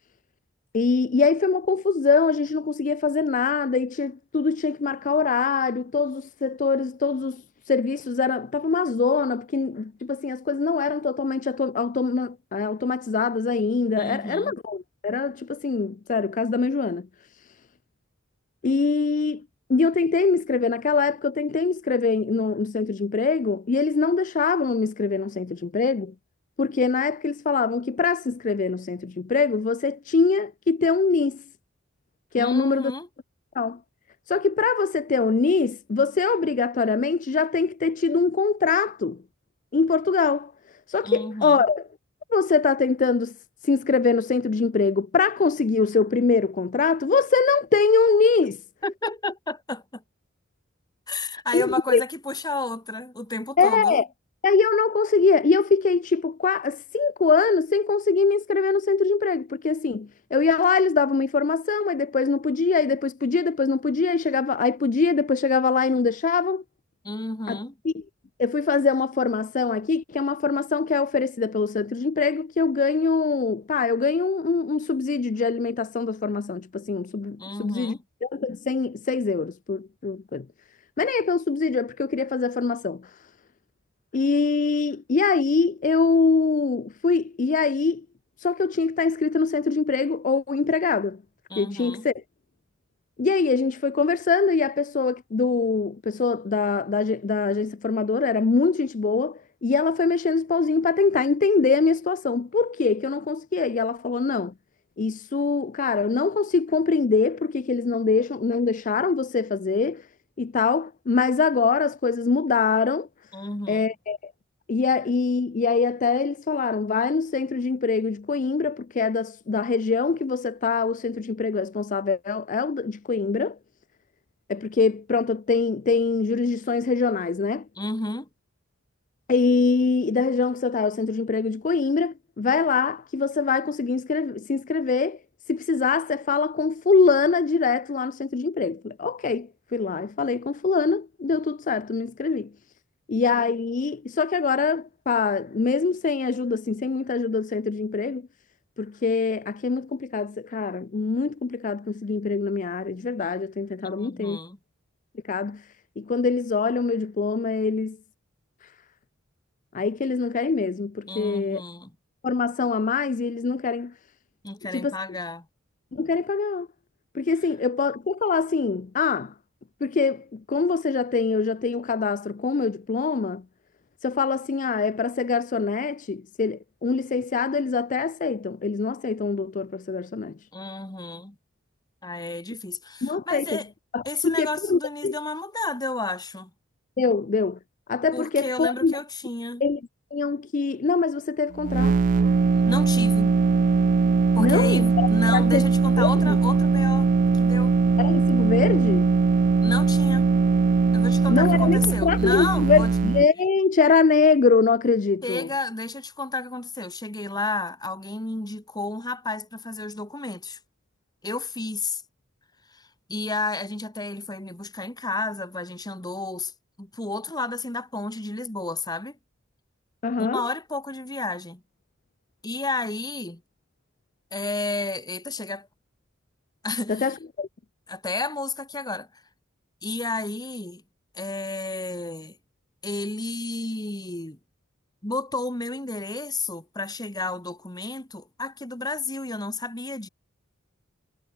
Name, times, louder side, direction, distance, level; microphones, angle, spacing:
voice 1, 0.7-7.4 7.7-17.1 18.6-19.4 19.7-26.1 26.6-31.4 32.3-32.9 33.6-33.8 34.3-39.2 39.7-40.5 40.9-41.8 42.3-43.3 43.6-48.6 51.5-52.0 53.6-54.1 54.4-66.6 67.5-67.6 67.8-67.9 68.4-77.9 78.2-80.5 81.0-83.0 84.1-88.0 88.4-91.2 91.6-92.1 93.2-104.5 105.0-110.0 110.4-113.1 113.7-114.3 114.7-123.6 124.5-127.6 129.3-135.2 135.5-142.5 143.1-148.2 148.8-154.4 155.3-155.6 156.0-158.0 159.7-161.6 162.2-163.9 164.7-165.0 165.9-166.7 167.1-169.3 169.8-173.4 174.0-180.3 183.0-183.6 183.9-185.2 187.0-187.6 187.9-189.0 189.6-189.8 190.1-192.0 194.4-195.6 196.0-196.4 198.0-199.1 201.3-205.5 220.0-220.4 226.9-227.5, left 5 dB, 40° left, 0.4 m, -23 dB
voice 2, 14.0-14.6 32.4-33.1 41.0-41.6 48.8-50.0 51.1-54.0 67.0-67.8 77.4-78.0 91.5-92.1 113.3-113.9 127.8-128.3 153.8-154.6 161.1-161.9 164.4-165.5 180.5-181.4 182.0-183.7 184.1-186.5 188.1-189.6 192.7-193.4 194.4-197.8 199.6-200.3 200.9-202.9 205.2-210.6 211.2-212.0 212.7-216.5 216.8-219.2 220.2-221.6 222.4-223.4 224.3-225.7 226.6-227.1 227.9-229.1 229.8-230.8 231.1-232.4 232.8-234.4 235.0-240.1, left 3 dB, 20° left, 1.9 m, -31 dB
sound 1, 191.5-203.3, right 4 dB, 40° right, 0.3 m, -20 dB
head